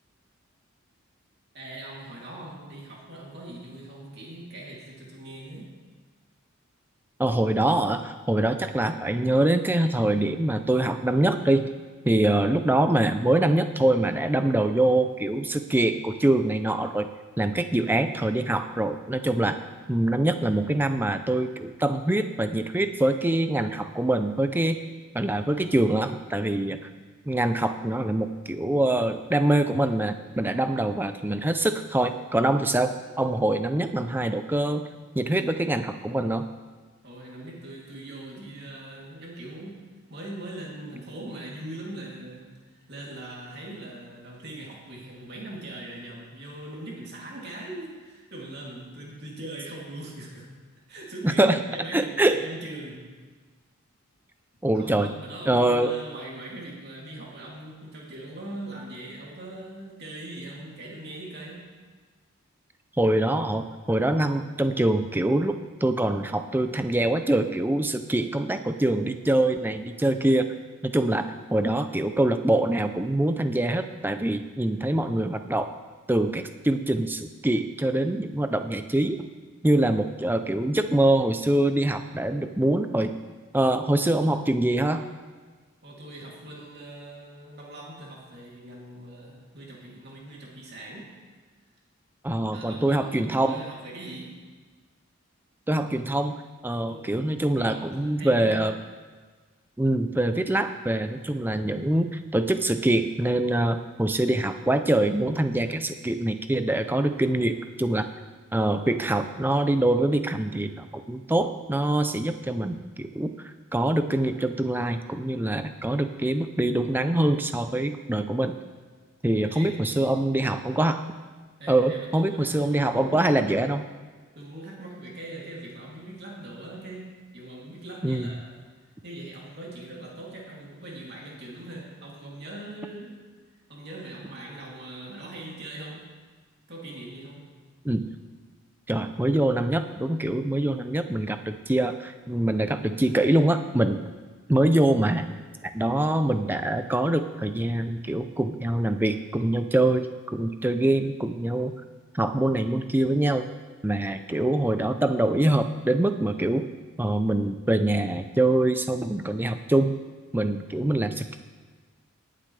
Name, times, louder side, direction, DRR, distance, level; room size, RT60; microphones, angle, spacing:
voice 1, 1.5-5.8 37.0-42.5 42.9-50.5 50.9-53.1 54.7-61.6 85.8-91.1 92.5-94.4 96.9-97.1 97.4-98.7 119.4-119.8 121.6-123.3 124.3-128.6 129.0-133.2 133.7-136.1 136.7-137.4, right 1 dB, 50° right, -4 dB, 2.9 m, -41 dB
voice 2, 7.2-11.7 12.0-17.1 17.4-19.6 19.9-24.8 25.1-26.8 27.2-34.9 35.1-36.5 51.2-51.6 51.9-52.4 54.6-55.1 55.5-55.9 63.0-70.5 70.8-75.7 76.1-79.2 79.6-83.1 83.5-85.0 92.2-93.6 95.7-98.7 99.8-108.0 108.5-118.5 119.2-121.1 121.7-123.9 128.0-128.3 137.8-138.1 138.9-144.0 144.5-145.3 145.6-151.7 152.1-153.5 153.8-156.6 157.0-159.9 160.3-161.4, right 1 dB, 10° right, 8 dB, 0.4 m, -24 dB
20.5 x 7.6 x 3.3 m, 1.4 s
head